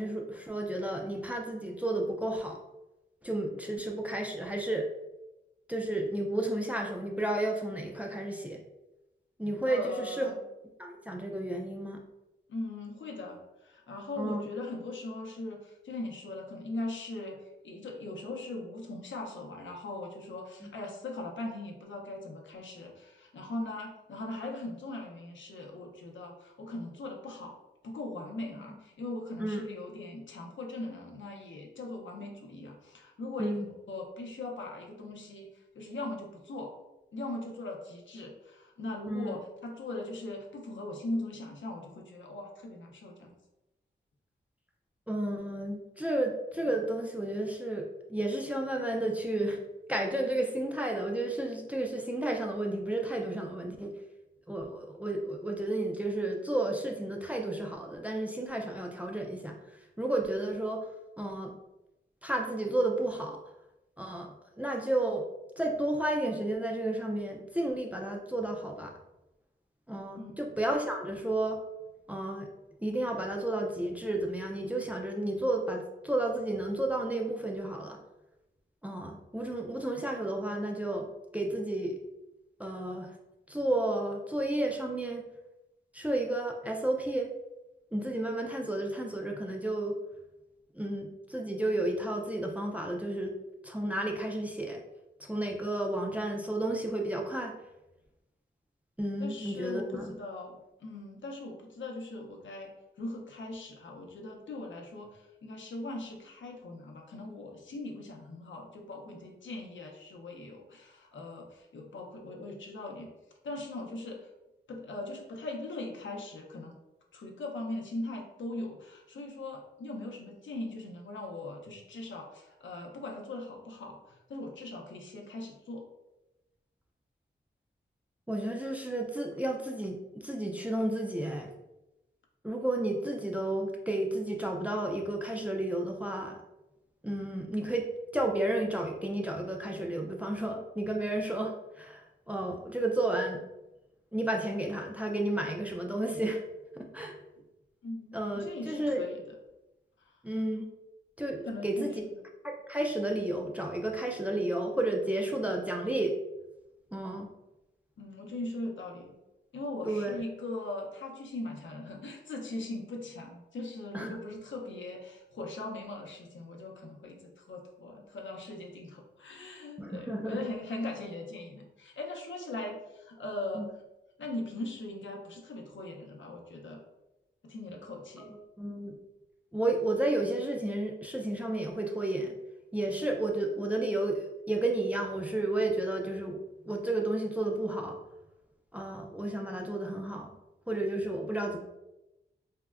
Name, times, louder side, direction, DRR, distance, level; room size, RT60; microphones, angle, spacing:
voice 1, 0.0-2.6 3.2-4.9 5.7-8.6 9.4-10.3 10.8-12.0 14.2-14.5 20.6-20.7 29.4-29.7 33.4-33.7 39.1-39.4 45.1-49.6 49.9-54.0 54.5-59.6 60.0-60.9 61.2-61.5 62.2-63.4 64.0-65.3 65.6-68.9 69.9-71.6 72.1-72.5 72.8-78.0 78.8-82.0 82.6-83.1 83.5-85.2 85.9-87.3 87.9-90.0 90.8-93.3 93.6-94.8 95.2-97.5 99.0-100.1 128.3-131.5 132.4-136.4 137.0-137.9 138.1-143.4 144.1-146.4 146.7-147.2 148.1-149.0 150.2-150.7 151.2-151.9 152.4-156.2 156.9-157.3 159.8-160.2 163.9-164.2 169.8-170.5 173.5-173.7 178.2-179.0 179.5-182.3 182.7-188.0 188.7-190.3 190.7-191.6, right 1 dB, 5° right, 1 dB, 0.3 m, -32 dB
voice 2, 9.7-10.4 12.5-17.4 17.6-27.5 27.8-36.7 37.1-43.3 70.2-70.3 99.2-113.1 113.4-114.3 114.7-116.8 117.1-125.8 147.8-149.2 150.1-150.2 151.4-152.0 158.0-159.2 159.5-173.7 174.2-176.8 177.4-178.3, left 2 dB, 80° left, 0 dB, 0.5 m, -40 dB
3.4 x 2.0 x 2.3 m, 0.96 s
wide cardioid pair, 95°, 19 cm